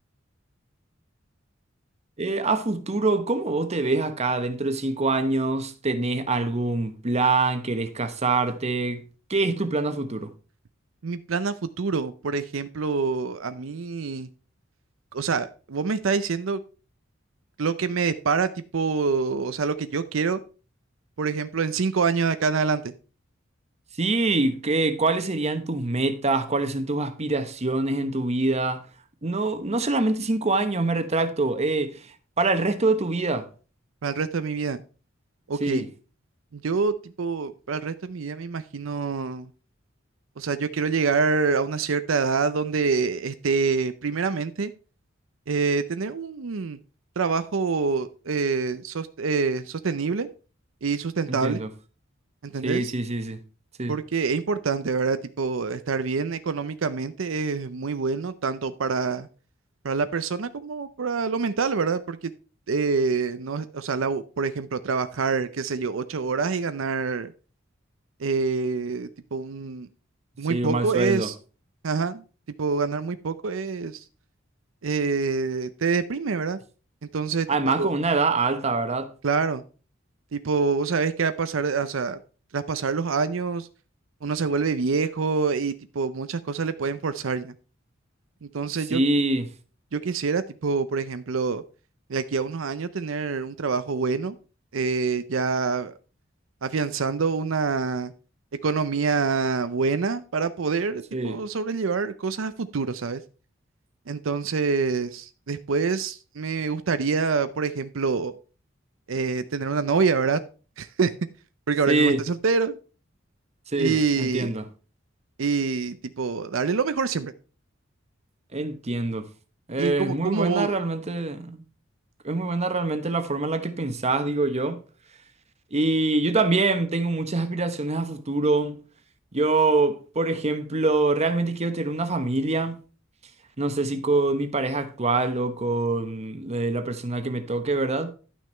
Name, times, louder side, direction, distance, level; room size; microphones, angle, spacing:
voice 1, 2.2-9.0 9.3-10.3 23.9-28.9 29.2-33.5 35.6-35.9 51.3-51.7 52.6-53.4 53.8-53.9 70.5-71.3 77.5-79.1 88.9-89.5 101.1-101.4 111.9-112.2 113.7-114.6 118.5-119.3 119.7-121.6 122.2-124.8 125.7-128.8 129.3-132.8 133.6-138.1, right 3 dB, 35° right, 1.0 m, -25 dB
voice 2, 11.0-14.3 15.1-16.6 17.6-20.4 21.2-22.9 34.0-34.8 35.5-35.8 36.5-39.5 40.4-44.7 45.5-46.8 47.2-50.3 50.8-51.6 52.4-52.9 53.9-59.3 59.8-62.3 62.7-67.3 68.2-69.9 70.4-71.3 71.8-72.2 72.6-74.0 74.8-76.6 77.1-77.5 77.8-77.9 79.2-79.6 80.3-82.2 82.5-83.7 84.2-87.5 88.4-89.0 89.9-91.6 92.1-94.4 94.7-95.9 96.6-98.1 98.6-103.2 104.1-108.3 109.1-110.4 110.8-111.1 111.7-112.8 113.8-114.5 115.4-117.3 119.8-120.7, right 4 dB, 75° right, 0.6 m, -26 dB
11.5 x 6.2 x 4.4 m
head